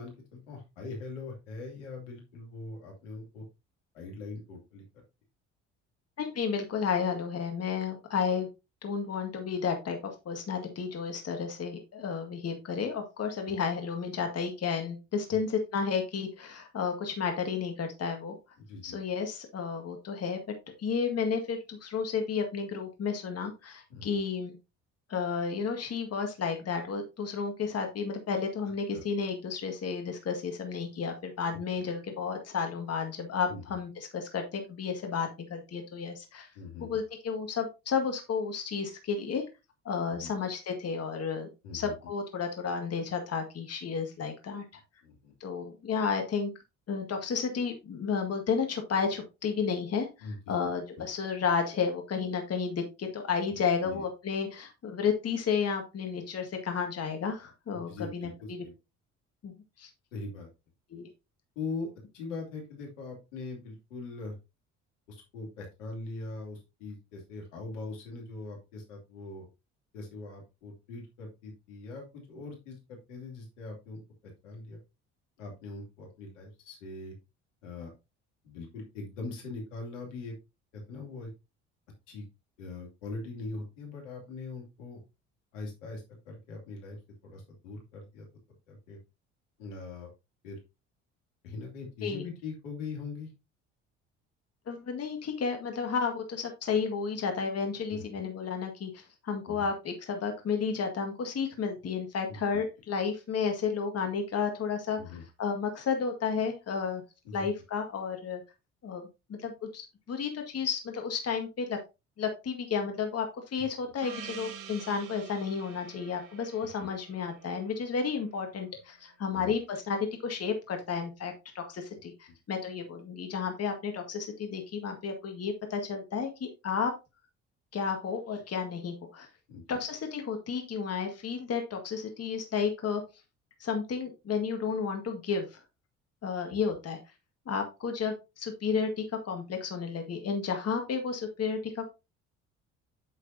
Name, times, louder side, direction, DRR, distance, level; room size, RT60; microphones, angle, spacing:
voice 1, 0.0-3.4 3.9-4.8 15.3-15.4 18.6-19.0 23.9-24.1 28.9-29.0 33.5-33.6 36.5-37.0 40.1-40.3 41.6-41.9 45.0-45.3 50.2-50.5 53.8-54.1 57.7-58.7 60.1-60.5 61.5-64.4 65.1-69.5 69.9-74.0 74.4-74.8 75.4-77.1 77.6-77.9 78.4-80.3 80.7-81.3 82.1-82.2 82.6-85.0 85.5-87.0 87.2-88.3 88.7-89.0 89.6-90.1 90.4-90.6 91.4-93.3 97.9-98.0 99.5-99.7 102.3-102.6 105.0-105.2 107.2-107.5 113.6-113.7 116.8-116.9 119.3-119.5 129.5-129.8 136.5-136.6, left 3 dB, 80° left, 1 dB, 2.7 m, -41 dB
voice 2, 6.2-8.5 8.8-18.3 18.8-20.4 20.8-24.5 25.1-36.5 36.8-39.4 39.9-44.6 45.4-46.5 46.9-58.6 59.4-59.9 60.9-61.1 92.0-92.2 94.7-107.0 107.3-108.4 108.8-111.8 112.2-126.9 127.7-129.3 129.7-133.0 133.6-135.5 136.2-137.0 137.5-141.9, left 6 dB, 40° left, 4 dB, 1.9 m, -32 dB
Gong, 114.0-118.8, right 8 dB, 60° right, 1.6 m, -47 dB
9.0 x 6.4 x 2.7 m, 0.25 s
hypercardioid pair, 60°, 36 cm